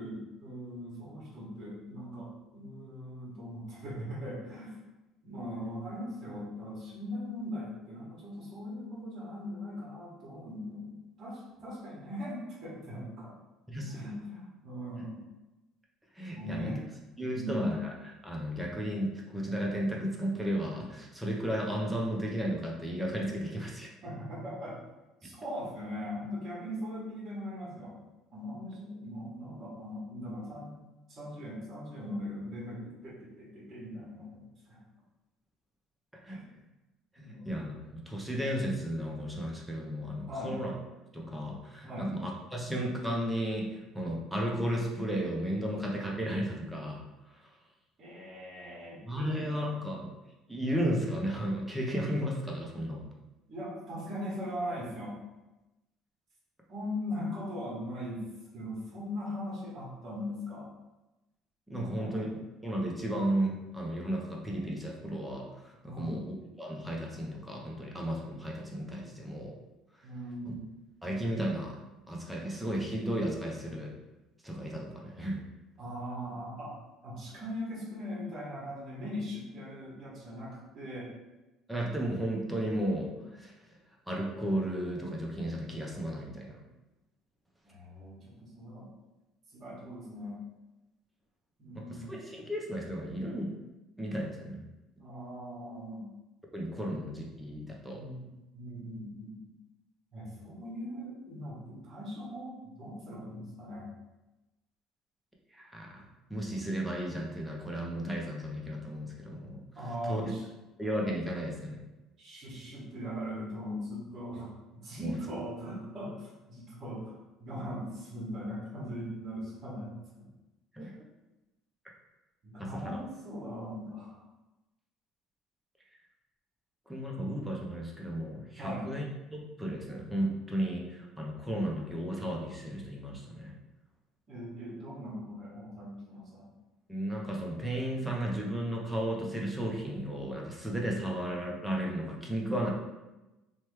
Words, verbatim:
うーん、その人って、なんか、うーんと思っててまあ、わかりますよ。だから信頼問題って、なんかちょっとそういうことじゃないんじゃないかなと思うんだよ。たし、確かにねって言って、なんか、いや、すうん、いや、なんか、そね。ういう人は、あの、逆に、こちらが電卓使ってれば、それくらい暗算もできないのかって言いがかりつけてきますよ。そうですよね。本当逆にそうやって言いたくなりますよ。あ、なんでしょう、な、なんか、あの、だからさん、さんじゅうえん、さんじゅうえんので電卓、ペッペッペッペッペッみたいなの。いや、あの、都市伝説の話なんですけども、あの、コはい、ロナとか、なんかはい。会った瞬間に、このアルコールスプレーを面と向かってかけられたとか、えあれはなんか、いるんですかね、あの、経験ありますか、なんかそんなこと。ー、いや、さすがにそれはないですよ。そんなことはないですけど、そんな話あったんですか？なんか本当に、今で一番、あの、世の中がピリピリした頃は、なんかもう、あの配達員とか、本当にアマゾンの配達員に対しても、うん。バイキンみたいな扱い、すごいひどい扱いする人がいたとかね。ああ、あ、あの、歯間焼けスプレーみたいな感じで目にシュッてやるやつじゃなくて、あでも本当にもう、アルコールとか除菌したら気が済まないみたいな。えー、ちょっとそれは辛いところですね。うなんかすごいん。神経質な人がいるみたいですよね。ああ、特にコロナの時期だと。うん、うん、うん。え、そういうのって対処法どうすればいいんですかね。あー無視すればいいじゃんっていうのは、これはもう第三者の意見だと思うんですけども、当然、ああ、シいうわけにいかないですよね。ュッシュッてやられるとずっと、じっもう、と、じっと我慢するみたいな感じになるしかないですかね。かわいそうだな、なんか。僕もなんかウーバーじゃないですけども、はい。ひゃくえんショップですね。本当に、あの、コロナの時大騒ぎしてる人いましたね。え、え、どんなことで大騒ぎしてました？なんかその店員さんが自分の買おうとしてる商品をなんか素手で触られるのが気に食わない。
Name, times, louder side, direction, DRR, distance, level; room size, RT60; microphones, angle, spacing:
voice 1, 0.0-4.8 5.2-13.3 13.9-15.3 16.3-16.8 17.3-17.8 24.0-24.8 25.2-28.0 28.3-30.7 31.1-34.4 34.7-34.8 36.3-36.4 37.2-37.5 40.3-40.6 41.8-42.1 48.0-49.5 53.5-55.2 56.7-58.3 58.5-60.7 61.8-62.3 65.9-66.2 70.0-70.7 75.8-76.7 77.0-81.1 87.6-88.9 89.5-90.4 91.6-92.1 95.0-96.1 96.8-96.9 97.9-98.3 98.5-99.4 100.1-103.9 109.7-110.4 112.2-120.3 120.8-120.9 122.4-124.2 128.6-128.9 134.3-136.5, equal, 40° right, -5 dB, 1.2 m, -40 dB
voice 2, 13.7-14.0 16.2-16.7 17.2-17.9 18.2-23.9 25.2-25.3 36.2-36.4 37.2-40.7 41.1-47.0 49.1-50.1 50.5-53.1 61.7-62.3 62.6-66.2 66.6-69.6 70.5-70.6 71.0-71.8 72.1-73.9 74.4-75.4 81.7-83.5 84.1-86.6 91.7-93.5 94.0-94.6 96.5-98.0 105.5-106.0 106.3-109.6 110.1-110.3 110.8-111.8 115.0-115.2 120.7-120.9 122.6-123.0 126.9-129.0 129.3-133.5 136.9-142.7, equal, 5° right, -2 dB, 0.6 m, -34 dB
3.0 x 2.1 x 3.2 m, 1.0 s
cardioid pair, 130°, 0 cm